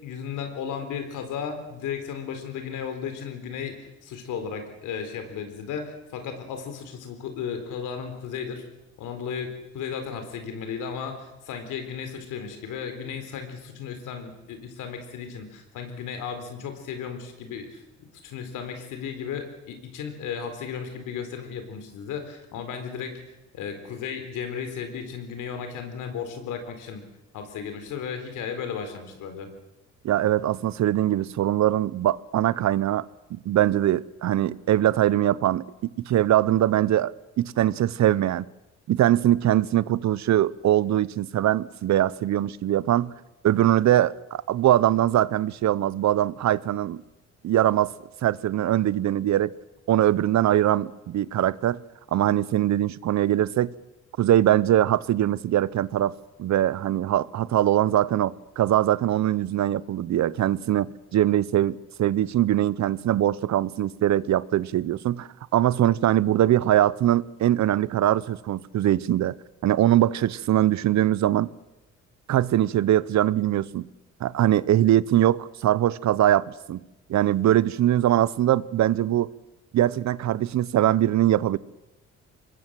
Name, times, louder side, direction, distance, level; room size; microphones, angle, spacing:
voice 1, 0.0-8.6 9.0-17.8 18.2-27.0 27.3-29.5, left 7 dB, 90° left, 4.3 m, -35 dB
voice 2, 30.0-33.1 33.3-35.7 36.0-37.1 37.4-38.5 38.9-43.1 43.4-47.0 47.4-47.9 48.2-49.5 49.9-51.8 52.1-53.7 54.2-56.1 56.4-69.3 69.6-71.5 72.3-73.9 74.2-76.8 77.1-79.3 79.7-81.6, right 12 dB, 65° right, 0.9 m, -22 dB
24.5 x 21.0 x 7.8 m
cardioid pair, 90°, 30 cm